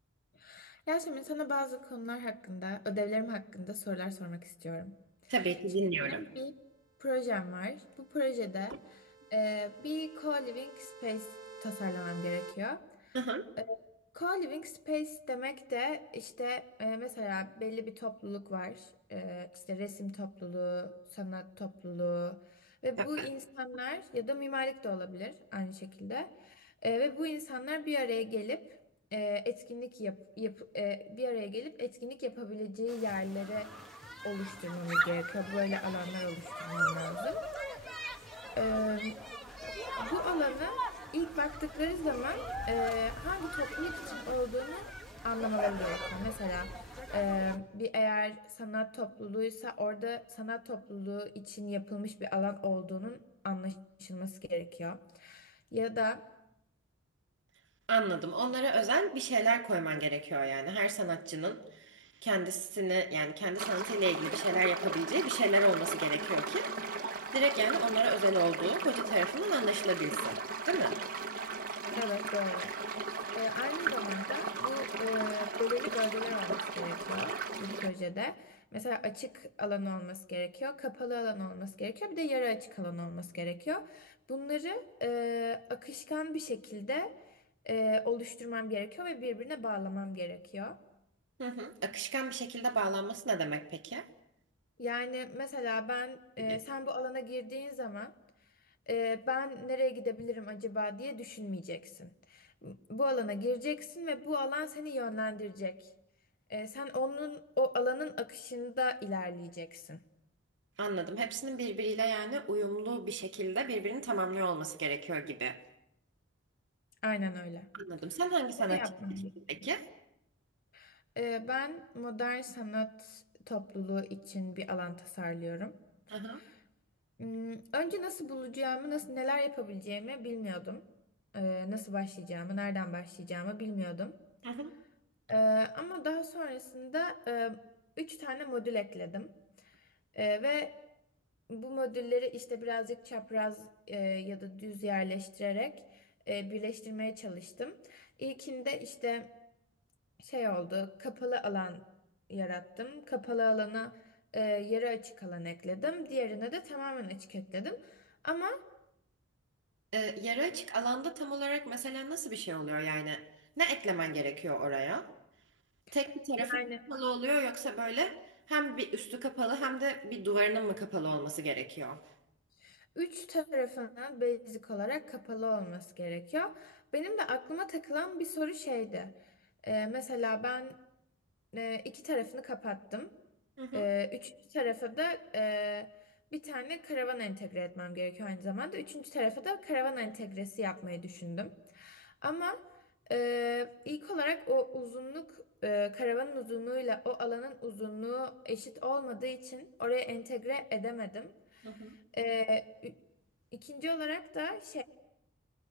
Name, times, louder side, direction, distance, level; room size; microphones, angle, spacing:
voice 1, 0.4-5.0 5.7-6.5 7.0-8.8 9.3-11.3 11.6-12.8 13.7-13.8 14.1-22.4 22.8-28.6 29.1-33.7 34.2-37.4 37.7-37.8 38.5-39.2 40.0-40.9 41.1-44.9 45.2-56.2 72.0-72.7 73.3-87.1 87.6-90.8 94.8-98.1 98.9-105.8 106.5-110.0 117.0-117.7 118.7-119.3 119.6-119.7 120.7-123.2 123.5-125.7 127.2-130.8 131.3-134.2 135.3-137.6 138.0-139.3 140.2-140.7 141.5-145.8 146.3-149.3 150.2-151.8 152.3-154.0 154.3-158.0 158.2-158.6 165.9-166.0 166.4-166.8 172.6-179.1 179.6-180.7 181.5-183.1 183.7-185.9 186.3-192.6 193.1-201.3 202.2-202.9 203.5-204.8, left 2 dB, 45° left, 1.2 m, -35 dB
voice 2, 5.3-6.2 13.1-13.5 23.0-23.3 57.9-70.4 70.7-71.0 91.4-94.1 96.5-96.6 110.8-115.6 117.7-118.8 119.1-119.2 119.5-119.9 126.1-126.4 134.4-134.7 159.9-163.2 163.6-165.1 165.9-166.6 166.9-168.2 168.5-172.0 183.6-183.8 201.6-201.9, right 3 dB, 65° right, 1.4 m, -32 dB
sound 1, 7.6-12.5, right 4 dB, 20° right, 2.2 m, -50 dB
sound 2, 32.9-47.6, right 1 dB, ahead, 1.8 m, -40 dB
sound 3, 63.6-77.9, right 4 dB, 45° right, 1.4 m, -37 dB
30.0 x 22.0 x 8.3 m
head